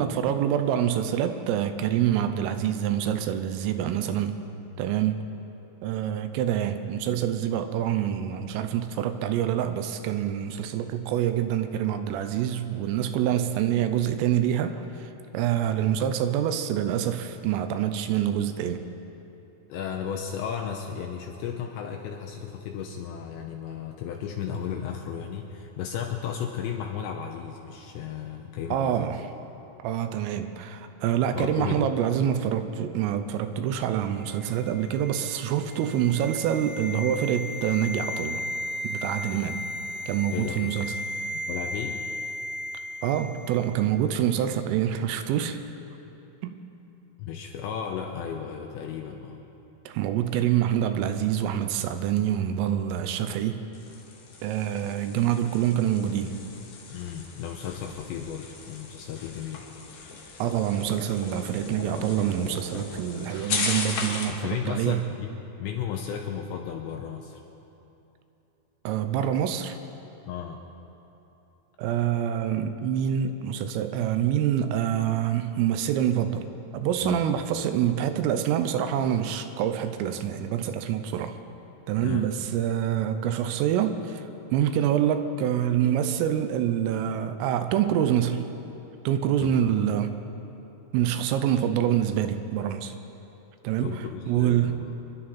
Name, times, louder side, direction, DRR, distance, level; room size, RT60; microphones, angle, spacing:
voice 1, 0.0-4.4 4.8-5.2 5.8-18.8 28.7-29.3 29.8-38.4 38.8-39.6 40.1-40.9 43.0-45.6 46.4-46.6 49.9-53.6 54.4-56.3 60.4-65.1 68.8-69.8 71.8-76.5 76.7-81.4 81.9-84.2 84.5-88.5 89.1-90.2 90.9-92.9 93.6-94.9, right 10 dB, 85° right, 9 dB, 3.3 m, -26 dB
voice 2, 19.7-29.1 31.3-31.9 40.3-40.8 41.3-42.1 47.2-49.4 56.9-59.6 64.3-67.4 70.3-70.6 77.0-77.3 82.0-82.3 89.4-89.6 93.8-95.0, left 8 dB, 80° left, 3 dB, 2.7 m, -34 dB
sound 1, 34.3-43.6 43.8-44.0, left 1 dB, 60° right, 2.1 m, -35 dB
sound 2, 53.7-64.4, left 4 dB, 55° left, 2.6 m, -37 dB
28.5 x 11.5 x 4.3 m, 3.0 s
omnidirectional pair, 5.9 m